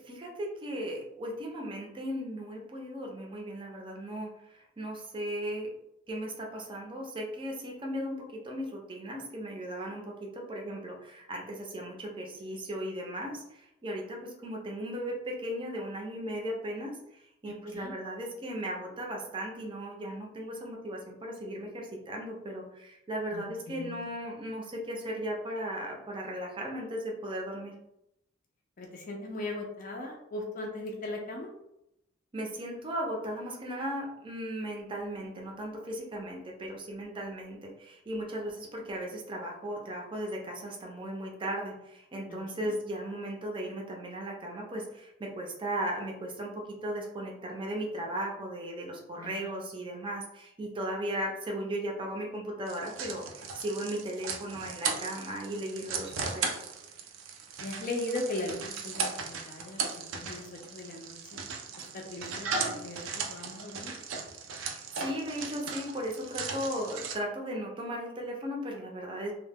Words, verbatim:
Fíjate que últimamente no he podido dormir muy bien, la verdad no no sé qué me está pasando. Sé que sí he cambiado un poquito mis rutinas que me ayudaban un poquito. Por ejemplo, antes hacía mucho ejercicio y demás, y ahorita, pues, como tengo un bebé pequeño de un año y medio apenas, y pues, la Okey. verdad es que me agota bastante y no, ya no tengo esa motivación para seguirme ejercitando, pero la verdad es que Okey. no no sé qué hacer ya para para relajarme antes de poder dormir. ¿Pero te sientes muy agotada justo antes de irte a la cama? Me siento agotada más que nada, mm, mentalmente, no tanto físicamente, pero sí mentalmente. Y muchas veces porque a veces trabajo trabajo desde casa hasta muy, muy tarde. Okey. Entonces, ya al momento de irme también a la cama, pues, me cuesta me cuesta un poquito desconectarme de mi trabajo, de de los Claro. correos y demás. Y todavía, según yo, ya apago mi computadora, pero sigo en mi teléfono, en la cama y leyendo los correos. ¿Y has leído que la luz azul de la pantalla después de las ocho de la noche obstaculiza la capacidad de que podamos dormir? Sí, de hecho, sí, por eso trato trato de no tomar el teléfono, pero la verdad es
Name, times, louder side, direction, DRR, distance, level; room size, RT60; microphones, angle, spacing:
voice 1, 0.0-5.7 6.1-27.7 32.3-56.5 64.6-69.3, right 1 dB, 25° right, 0 dB, 0.5 m, -37 dB
voice 2, 23.3-24.1 28.8-31.5 42.3-42.7 49.1-49.6 57.6-59.8 60.1-61.4 61.9-63.9, left 2 dB, 45° left, 0 dB, 0.4 m, -38 dB
sound 1, 52.7-67.2, right 5 dB, 90° right, 0.4 m, -37 dB
2.1 x 2.0 x 3.4 m, 0.82 s
head